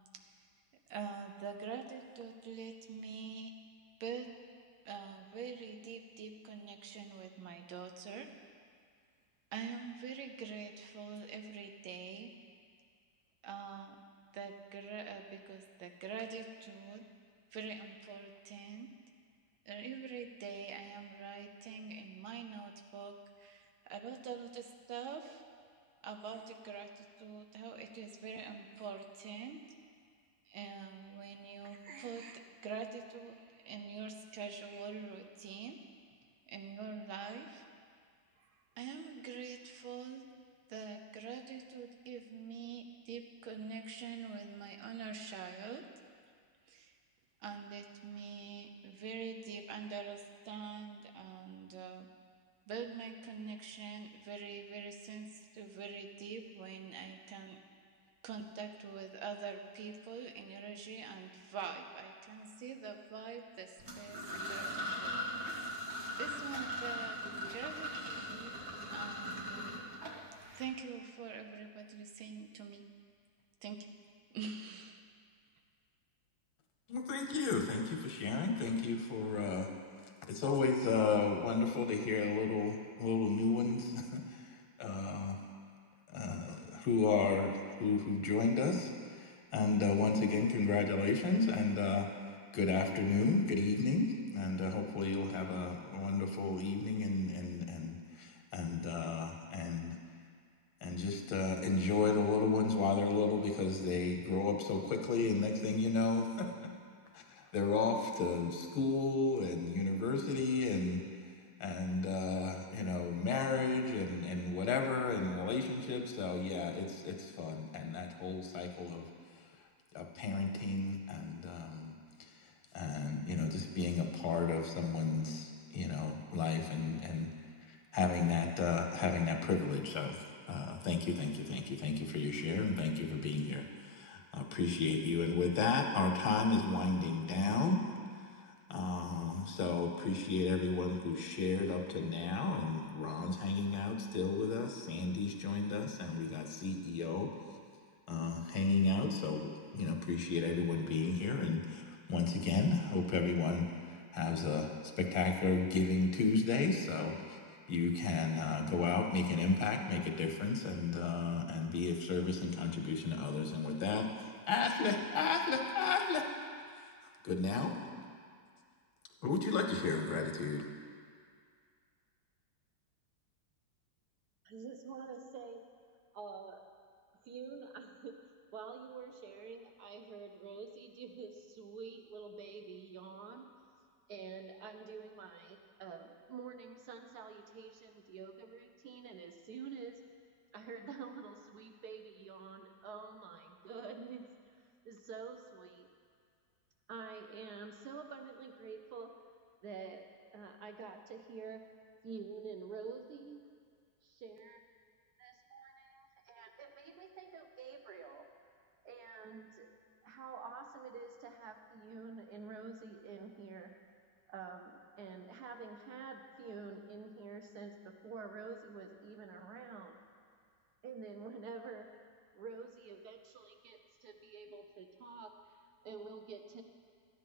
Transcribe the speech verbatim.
Uh, the gratitude let me build a very deep, deep connection with my daughter. I am very grateful every day uh, the gra- uh, because the gratitude very important. Uh, every day I am writing in my notebook a lot, a lot of stuff about gratitude, how it is very important. And when you put gratitude in your schedule routine in your life, I am grateful that gratitude gives me deep connection with my inner child and let me very deep understand and uh, build my connection very, very sensitive, very deep when I can contact with other people, energy and vibe. I can see the vibe, the space, gratitude. This one, the gratitude. Um, thank you for everybody listening to me. Thank you. Well, thank you. Thank you for sharing. Thank you for. Uh, it's always uh, wonderful to hear little, little new ones uh, uh, who are who who joined us. And uh, once again, congratulations and uh, good afternoon, good evening, and uh, hopefully you'll have a, a wonderful evening and and and and uh, and and just uh, enjoy the little ones while they're little because they grow up so quickly, and next thing you know, they're off to school and university and and uh, you know marriage and, and whatever and relationships. So yeah, it's it's fun, and that whole cycle of of parenting and um, and you know just being a part of someone's you know life and and having that uh, having that privilege. So uh, thank you, thank you, thank you, thank you for your share, and thank you for being here. I appreciate you. And with that, our time is winding down. Um, so appreciate everyone who shared up to now. And Ron's hanging out still with us. Sandy's joined us, and we got C E O uh, hanging out. So you know, appreciate everyone being here. And once again, hope everyone has a spectacular Giving Tuesday. So you can uh, go out, make an impact, make a difference, and uh, and be of service and contribution to others. And with that, Ashley, Ashley, Ashley. Good now. What would you like to share in gratitude? I just want to say, uh, Fune, while you were sharing, I heard Rosie do this sweet little baby yawn, and I'm doing my uh, morning sun salutations yoga routine, and as soon as I heard that little sweet baby yawn, oh my goodness, it's so sweet. I am so abundantly grateful that uh, I got to hear Fune and Rosie share this morning, and it made me think of Gabriel and how awesome it is to have Fune and Rosie in here. Um, and having had Fune in here since before Rosie was even around, and then whenever Rosie eventually gets to be able to talk, and we'll get to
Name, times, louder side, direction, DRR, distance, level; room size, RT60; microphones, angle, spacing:
voice 1, 0.9-3.5 4.0-4.4 4.8-8.3 9.5-12.3 13.4-14.0 14.3-17.0 17.5-18.9 19.7-25.4 26.0-29.6 30.5-35.8 36.5-37.6 38.8-40.3 40.7-45.8 46.7-46.9 47.4-52.1 52.7-57.6 58.2-63.7 64.0-65.6 66.2-67.2 67.5-68.5 68.9-69.7 70.6-72.8 73.6-73.8 74.3-75.0, right 6 dB, 90° right, 5 dB, 1.6 m, -45 dB
sound 1, 63.8-70.6, equal, 50° right, 1.9 m, -40 dB
voice 2, 76.9-79.7 80.3-84.5 84.8-85.4 86.1-92.1 92.5-100.0 100.8-106.7 107.1-111.0 111.6-119.0 119.9-121.9 122.7-127.3 127.7-137.8 138.7-147.3 148.1-153.7 154.1-157.4 157.7-166.3 167.2-167.7 169.2-170.6, left 4 dB, 85° left, 3 dB, 1.7 m, -33 dB
voice 3, 174.4-175.6 176.1-176.7 177.2-178.1 178.5-183.5 184.1-190.0 190.5-195.9 196.9-199.1 199.6-201.7 202.0-203.4 204.0-204.6 205.2-208.3 208.8-209.7 210.0-213.7 214.3-220.0 220.8-221.9 222.3-226.6, right 5 dB, 65° right, 6 dB, 1.1 m, -48 dB
13.0 x 9.4 x 3.9 m, 2.1 s
omnidirectional pair, 2.2 m